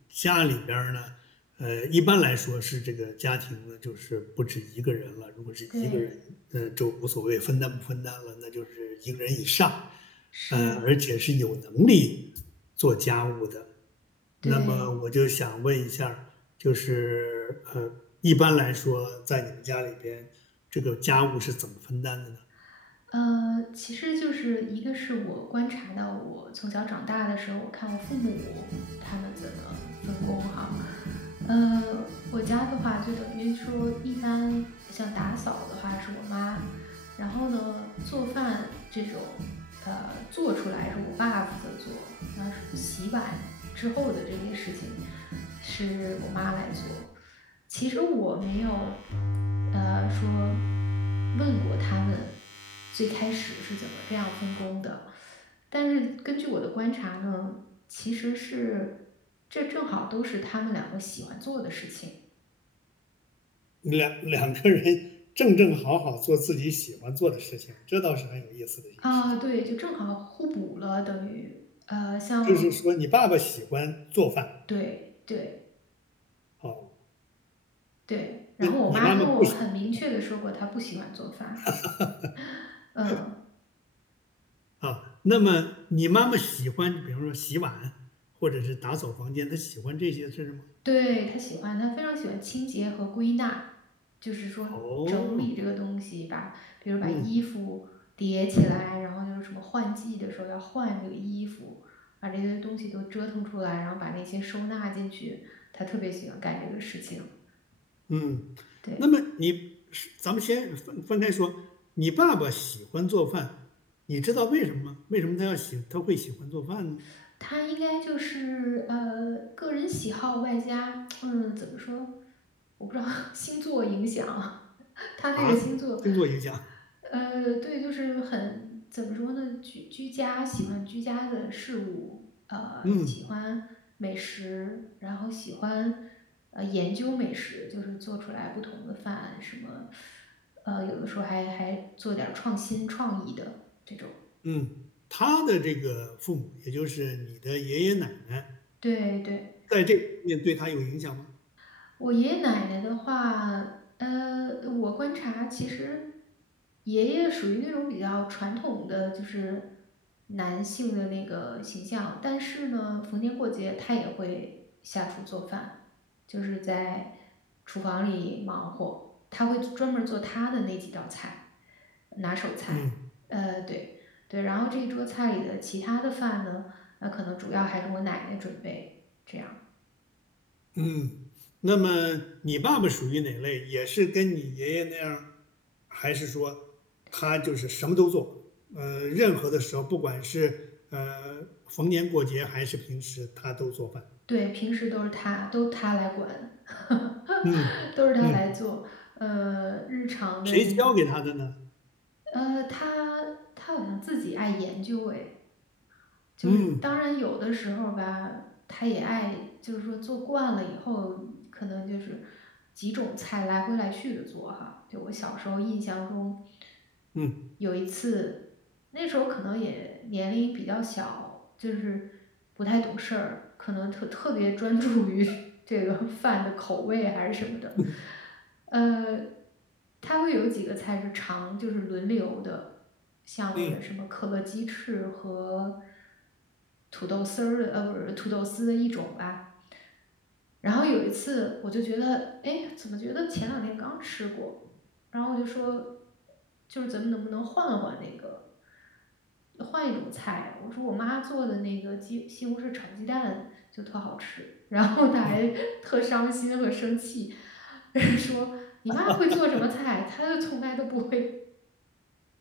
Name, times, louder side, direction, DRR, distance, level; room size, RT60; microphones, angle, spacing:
voice 1, 0.1-1.1 1.6-6.1 6.5-9.7 10.5-12.1 12.8-13.6 14.4-16.2 16.6-17.9 18.2-20.3 20.7-22.4 63.8-65.0 65.4-68.9 72.5-74.5 76.6-76.9 78.6-79.5 81.6-82.3 83.1-83.2 84.8-85.0 85.2-87.9 88.4-90.6 94.7-95.5 97.0-97.3 108.1-108.4 109.0-109.6 109.9-111.5 112.0-113.5 114.1-117.0 125.4-125.5 126.0-126.6 132.8-133.1 144.4-144.7 145.1-148.4 149.7-151.3 172.7-172.9 180.8-181.1 181.6-185.2 185.9-186.5 187.1-188.2 188.7-190.5 190.9-191.5 191.8-193.9 197.4-197.7 198.2-198.4 200.5-201.5 206.4-206.8 217.1-217.3 227.8-228.0 233.5-233.8 255.3-255.4 258.9-259.2, left 3 dB, 35° left, 12 dB, 0.4 m, -26 dB
voice 2, 5.7-6.0 10.3-10.8 14.4-14.9 22.6-28.7 29.0-34.6 34.9-39.4 39.8-42.0 42.4-43.4 43.7-45.3 45.6-47.4 47.7-48.9 49.7-50.6 51.3-52.3 52.9-55.4 55.7-57.5 57.9-58.9 59.5-62.1 69.0-71.6 71.9-72.7 74.7-75.0 75.3-75.5 78.1-81.6 82.4-83.3 90.8-93.6 94.2-94.7 95.1-97.8 98.2-101.7 102.2-107.3 108.8-109.1 117.0-121.0 121.2-122.1 122.8-124.5 125.0-126.2 127.0-132.2 132.5-132.9 133.3-133.6 134.0-135.9 136.5-140.2 140.6-143.4 143.9-144.1 148.8-149.4 151.6-153.7 154.0-156.0 156.9-159.6 160.3-164.5 164.8-165.7 166.3-167.0 167.7-168.9 169.3-171.3 172.2-172.8 173.3-173.8 174.3-178.8 179.3-179.6 194.3-200.9 202.3-203.3 203.6-205.3 206.4-208.4 208.7-212.5 212.8-216.3 216.6-216.7 217.6-218.3 218.9-221.3 221.6-222.0 222.6-225.4 225.7-228.4 228.7-229.2 230.0-232.6 233.3-235.7 236.9-239.4 239.7-239.9 240.6-244.5 245.1-245.8 246.7-248.4 249.6-253.4 253.9-254.4 254.7-261.4, left 1 dB, 65° left, 4 dB, 0.8 m, -30 dB
sound 1, 27.9-47.1, right 4 dB, 45° right, 0.4 m, -40 dB
sound 2, 48.4-54.6, left 1 dB, 85° left, 1.6 m, -30 dB
6.1 x 5.1 x 4.3 m, 0.70 s
head